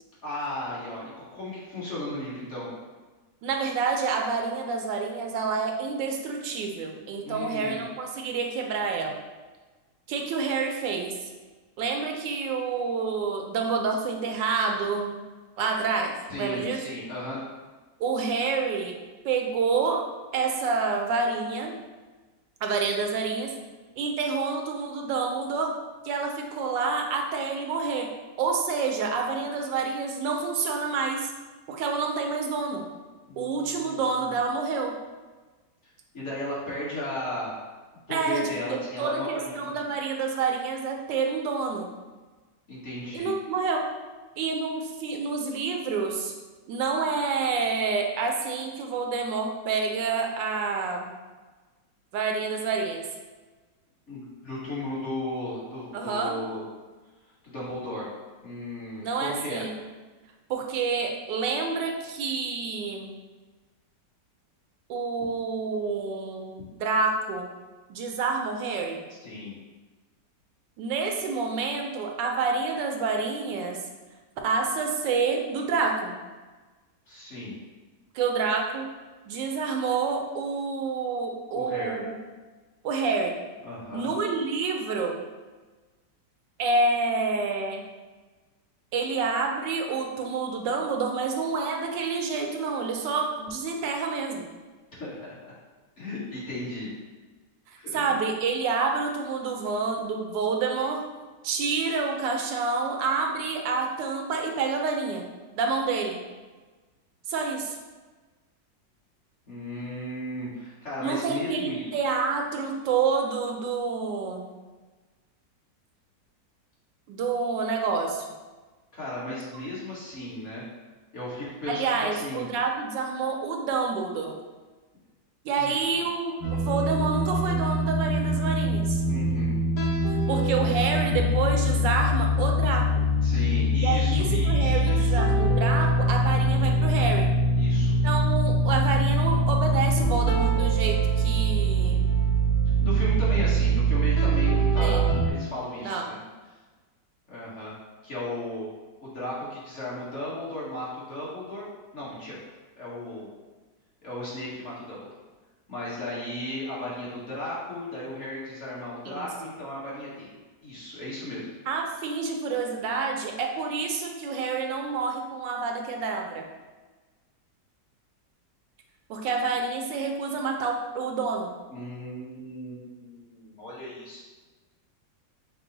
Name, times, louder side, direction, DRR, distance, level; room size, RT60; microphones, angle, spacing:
voice 1, 0.2-2.7 7.2-7.8 16.3-17.4 33.3-34.4 36.1-37.6 38.1-39.8 42.7-43.3 54.1-56.6 57.4-58.1 58.4-59.6 69.2-69.6 77.1-77.5 81.5-82.0 83.6-84.1 94.9-95.5 96.0-96.9 97.8-98.1 109.5-112.0 118.9-120.6 121.1-121.8 122.1-122.5 125.6-126.0 129.1-129.6 133.2-135.3 137.6-137.9 142.8-146.2 147.3-147.7 148.0-148.7 149.0-151.6 151.9-152.4 152.8-153.3 154.0-155.1 155.7-161.5 171.7-174.2, left 1 dB, 45° left, -8 dB, 1.3 m, -35 dB
voice 2, 3.4-9.2 10.1-11.3 11.8-15.2 15.6-16.8 18.0-19.0 19.2-20.1 20.3-21.7 22.6-23.5 24.0-25.7 26.0-28.1 28.4-31.3 31.7-32.8 33.4-34.9 38.1-41.9 43.1-43.8 44.4-46.3 46.7-51.1 52.1-53.1 55.9-56.4 59.0-59.8 60.5-63.1 64.9-67.5 67.9-69.0 70.8-73.8 74.4-76.1 78.1-78.9 79.3-82.2 82.8-83.3 83.9-85.2 86.6-87.9 88.9-94.5 97.9-101.0 101.4-105.2 105.6-106.2 107.3-107.8 111.0-114.5 117.1-118.2 121.7-124.4 125.4-129.0 130.1-132.8 133.8-137.3 138.0-142.1 144.8-145.1 145.8-146.1 159.0-159.3 161.7-166.4 169.1-171.5, right 4 dB, 80° right, 2 dB, 1.3 m, -28 dB
sound 1, 126.4-145.3, right 1 dB, 65° left, 1.4 m, -23 dB
5.4 x 2.0 x 3.9 m, 1.3 s
omnidirectional pair, 2.0 m